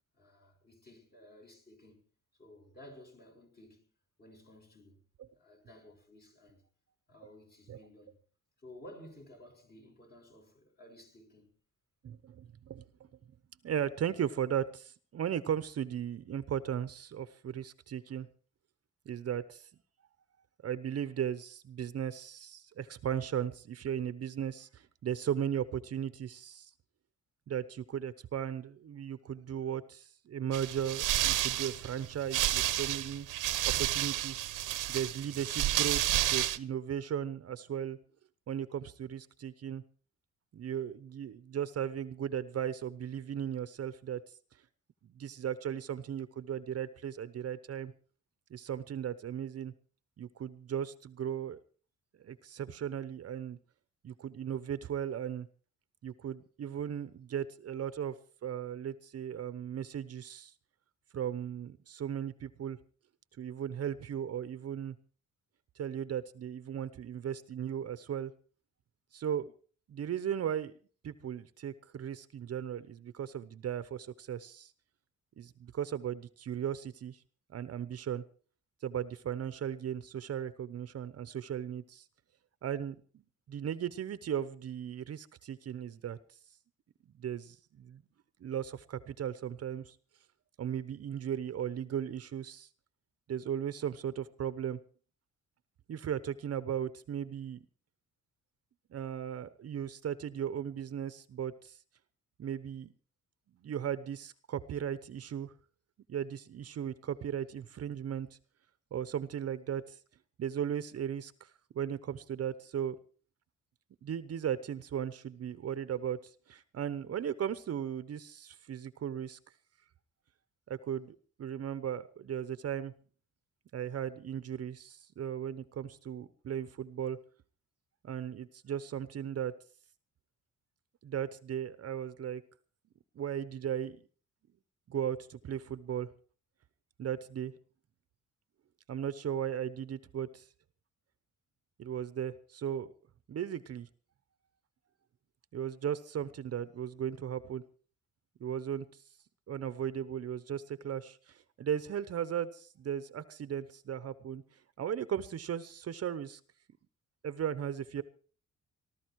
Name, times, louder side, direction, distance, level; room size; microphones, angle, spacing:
voice 1, 0.1-2.1 2.4-3.9 4.2-5.0 5.3-6.6 7.1-8.2 8.6-11.6, left 1 dB, 30° left, 6.7 m, -55 dB
voice 2, 12.0-12.8 13.6-18.3 19.1-19.7 20.6-26.7 27.5-33.3 33.7-34.5 34.9-38.0 38.5-39.8 40.5-44.2 45.0-47.9 48.5-49.7 50.2-51.6 52.2-53.6 54.0-55.5 56.0-58.1 58.4-60.5 61.1-62.8 63.4-64.9 65.8-68.3 69.1-69.5 69.9-70.7 71.0-74.7 75.4-77.2 77.5-78.2 78.8-82.0 82.6-83.0 83.5-86.2 87.2-88.0 88.4-90.0 90.6-92.7 93.3-94.8 95.9-97.6 98.9-101.8 102.4-102.9 103.6-105.5 106.1-108.3 108.9-110.0 110.4-111.5 111.7-113.0 114.0-119.4 120.7-122.9 123.7-127.2 128.0-129.5 131.0-132.4 133.1-134.0 134.9-136.1 137.0-137.5 138.9-140.5 141.8-142.9 143.3-143.9 145.5-147.6 148.4-148.8 149.5-154.4 154.8-156.4 157.2-158.0, right 9 dB, 55° right, 0.9 m, -36 dB
sound 1, 30.5-36.6, right 14 dB, 90° right, 1.0 m, -31 dB
19.0 x 13.0 x 4.7 m
cardioid pair, 105°, 30 cm